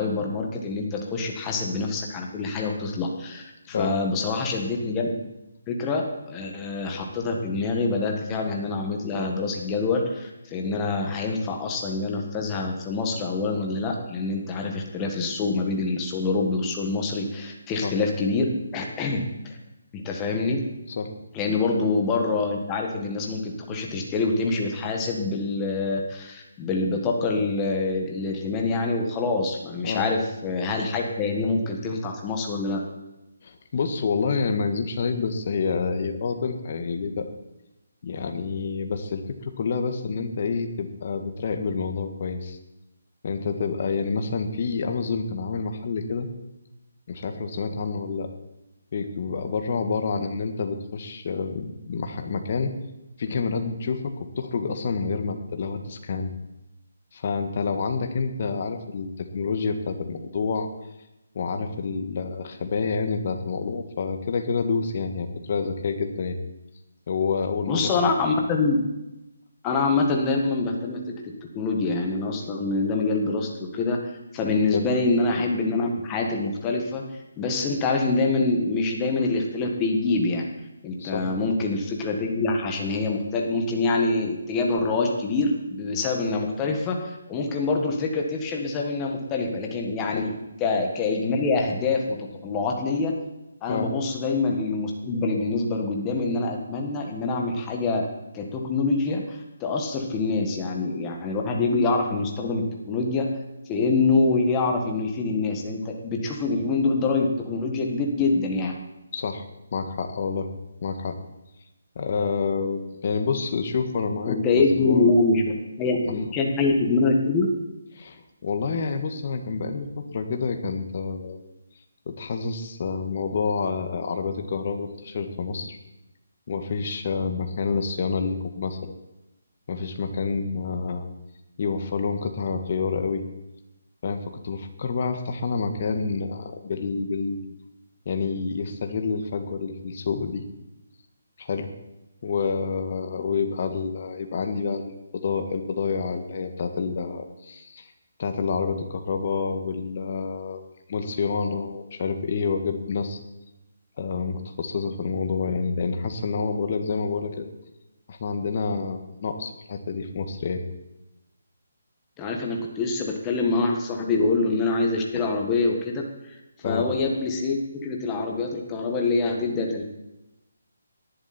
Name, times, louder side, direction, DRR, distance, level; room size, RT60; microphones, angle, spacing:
voice 1, 0.0-5.3 5.7-19.6 19.9-20.6 21.3-32.8 67.7-68.8 69.6-71.0 71.5-77.0 77.4-80.5 80.8-92.2 92.4-93.1 93.6-103.3 103.7-108.7 114.3-117.5 162.2-166.0 166.3-166.4 166.6-169.9, left 3 dB, 15° left, 1 dB, 1.7 m, -25 dB
voice 2, 33.4-37.3 38.0-42.6 43.2-46.3 47.1-48.3 48.9-52.7 53.2-56.3 57.1-60.7 61.3-66.4 67.1-68.1 74.7-74.9 81.0-81.3 90.1-90.2 93.7-93.9 109.1-109.4 109.7-110.5 110.8-111.2 111.9-115.2 117.9-121.4 122.1-125.8 126.5-128.9 129.7-131.1 131.6-133.2 134.0-137.4 138.0-140.4 141.4-141.7 142.2-147.9 148.2-150.6 150.9-153.2 154.0-157.5 158.1-160.6 165.1-165.2 166.6-166.8, left 5 dB, 40° left, 6 dB, 1.7 m, -28 dB
18.5 x 11.5 x 4.4 m, 0.97 s
hypercardioid pair, 165°, 0 cm